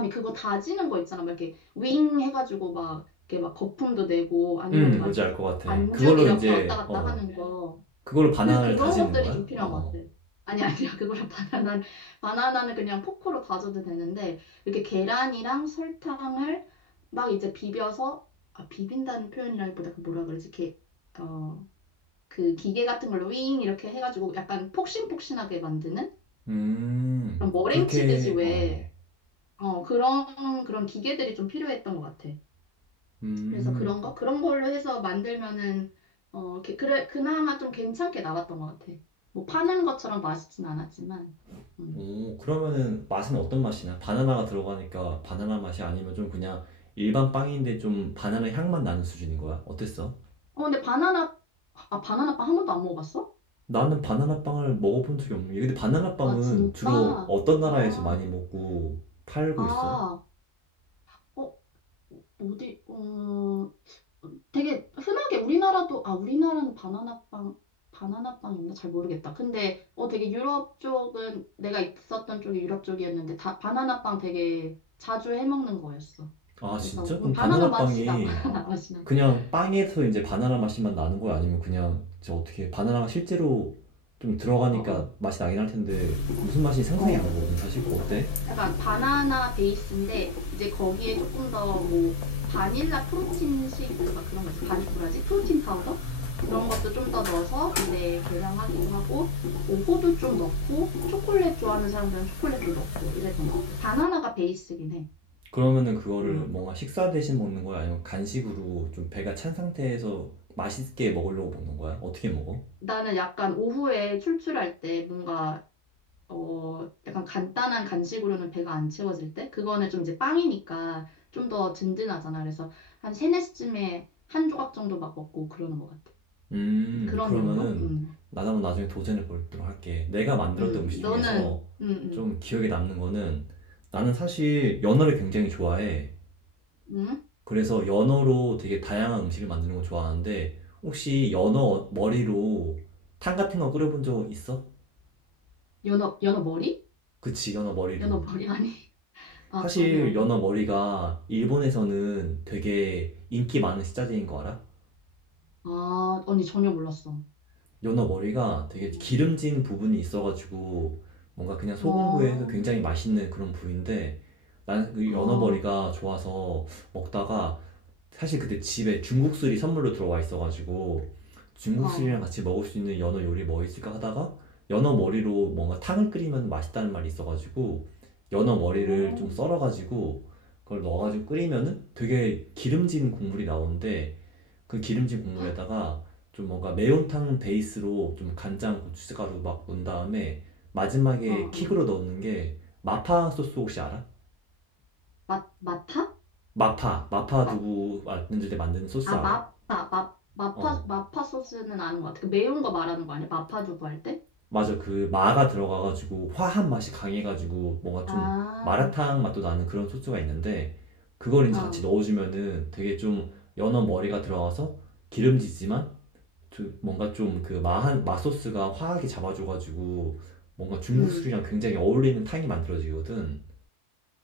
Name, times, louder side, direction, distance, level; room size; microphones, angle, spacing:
voice 1, 0.0-5.1 5.7-7.8 8.5-10.1 10.5-16.6 17.1-18.2 18.5-20.7 21.1-21.7 22.3-26.1 27.4-28.9 29.6-32.4 33.5-35.9 36.3-39.0 39.3-41.3 41.8-42.0 50.6-51.3 51.8-53.3 56.2-57.3 57.6-58.2 59.6-60.2 61.1-61.5 62.4-64.0 64.2-67.6 67.9-76.3 76.8-79.1 84.7-85.0 87.0-87.3 88.5-92.2 92.5-96.0 96.4-99.3 99.7-105.1 106.2-106.5 112.8-115.6 116.3-126.0 126.9-128.1 130.6-132.3 136.9-137.2 145.8-146.8 148.0-148.8 149.1-150.3 155.6-157.2 158.7-159.1 161.8-162.9 165.1-165.9 171.8-172.2 178.7-179.4 185.4-185.5 191.3-191.7 195.3-196.1 197.5-197.6 199.1-204.2 208.1-208.9 211.5-211.8 220.9-221.3, left 4 dB, 50° left, 0.7 m, -29 dB
voice 2, 4.7-7.2 8.1-9.9 26.5-27.4 27.7-28.7 33.2-33.9 41.5-41.6 41.9-46.7 47.0-50.2 53.7-59.0 59.3-60.0 76.6-78.4 79.1-83.8 84.2-88.3 96.1-96.9 105.5-112.7 126.5-127.9 128.3-131.5 132.2-133.5 133.9-136.1 137.5-140.5 140.8-142.8 143.2-144.7 147.2-148.1 149.6-154.6 157.8-161.0 161.4-164.2 164.7-167.7 168.1-171.1 171.6-174.4 174.7-177.9 178.3-180.3 180.7-184.1 184.7-186.0 186.3-190.4 190.7-192.6 192.8-194.0 196.6-199.3 200.6-200.7 204.5-208.3 208.6-210.7 211.2-214.8 215.1-216.0 216.5-220.3 220.6-223.4, right 1 dB, 5° right, 0.4 m, -27 dB
sound 1, 85.9-104.0, left 4 dB, 70° left, 1.1 m, -31 dB
4.0 x 2.6 x 2.7 m
omnidirectional pair, 1.7 m